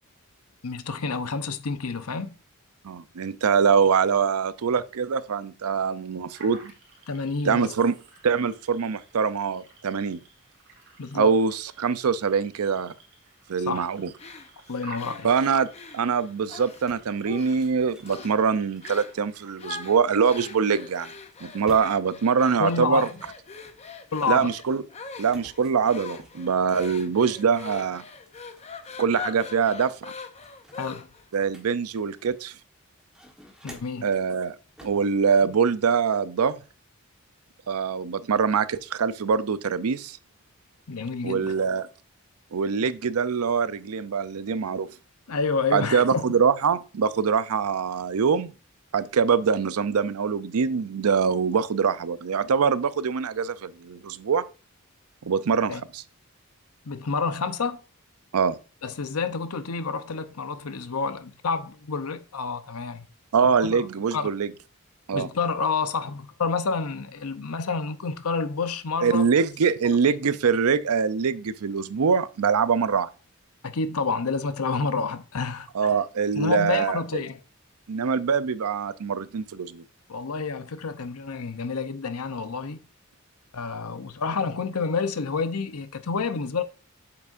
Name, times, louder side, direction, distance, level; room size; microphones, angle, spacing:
voice 1, 0.6-2.4 7.1-7.7 11.0-11.3 13.7-13.9 14.7-15.3 22.6-23.1 24.1-24.5 30.8-31.1 33.6-34.1 40.9-41.5 45.3-46.2 55.7-55.8 56.8-57.8 58.8-63.1 63.4-64.3 65.1-69.3 69.8-70.2 73.6-75.7 76.3-77.4 80.1-82.8 83.5-86.6, left 4 dB, 85° left, 0.7 m, -29 dB
voice 2, 2.8-6.7 7.4-8.0 8.2-10.2 11.1-12.9 13.5-14.1 15.2-15.7 15.9-21.1 21.4-23.1 24.3-24.8 25.2-28.0 29.0-29.9 31.3-32.5 34.0-34.5 34.8-36.6 37.7-40.2 41.2-41.9 42.5-44.9 45.7-48.5 48.9-54.4 55.2-56.0 58.3-58.6 63.3-64.5 65.1-65.3 69.0-73.1 75.7-77.2 77.9-79.8, right 6 dB, 85° right, 0.5 m, -24 dB
sound 1, 6.3-19.7, right 3 dB, 55° right, 2.6 m, -51 dB
sound 2, 14.2-16.8 17.2-17.7 18.0-18.4 18.8-19.2 19.6-31.3, left 5 dB, 30° left, 0.6 m, -42 dB
sound 3, 16.7-19.4 20.3-22.3 23.1-24.7 25.3-27.7 28.1-29.2 29.5-29.6 30.0-32.6 33.0-34.1 34.8-35.1, equal, 5° right, 1.3 m, -52 dB
8.4 x 6.7 x 2.5 m
head